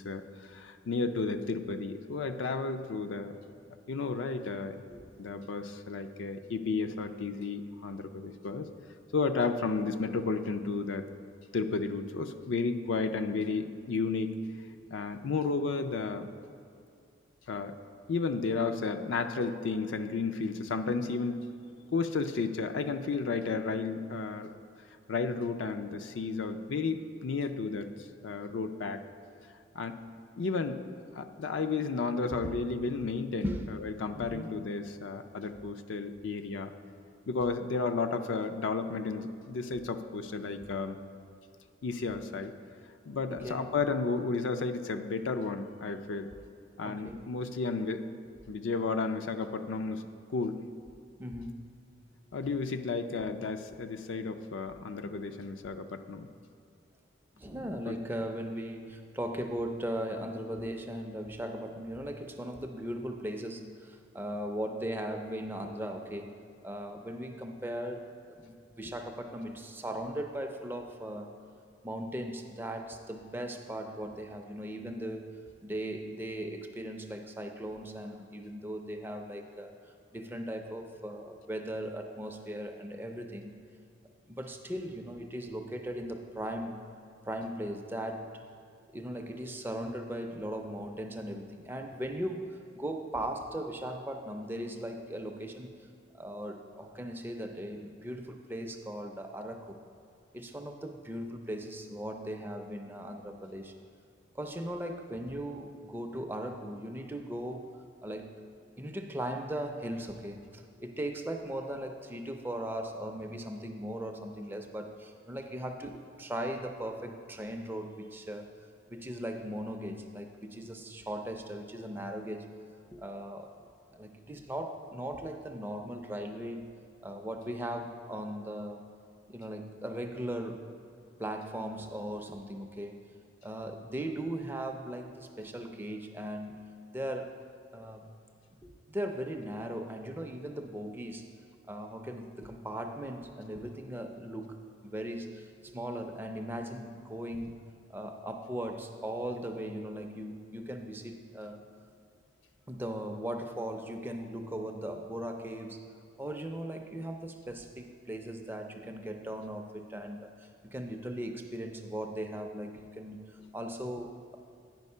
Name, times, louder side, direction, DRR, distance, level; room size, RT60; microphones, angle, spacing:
voice 1, 0.0-3.4 3.9-4.8 5.2-8.7 9.1-11.1 11.5-14.4 14.9-16.3 17.5-17.8 18.1-21.5 21.9-24.5 25.1-29.1 29.7-30.0 30.4-30.8 31.1-36.7 37.3-41.0 41.8-42.5 43.1-46.3 46.8-48.1 48.5-50.7 52.3-56.3 57.9-58.0, left 4 dB, 70° left, 9 dB, 0.4 m, -33 dB
voice 2, 34.2-34.5 43.3-43.7 46.8-47.3 51.2-51.7 57.4-66.4 66.6-71.3 71.8-83.6 84.3-86.8 87.2-88.5 88.9-95.9 96.1-99.8 100.3-103.7 104.3-108.4 108.8-118.5 118.9-122.5 122.9-123.5 123.9-126.6 127.0-128.8 129.3-130.6 131.2-133.0 133.4-136.6 136.9-137.4 137.7-138.1 138.6-141.3 141.7-147.6 147.9-151.6 152.7-155.9 156.2-164.4, right 1 dB, 10° right, 4 dB, 0.4 m, -38 dB
9.3 x 5.0 x 5.4 m, 2.4 s
head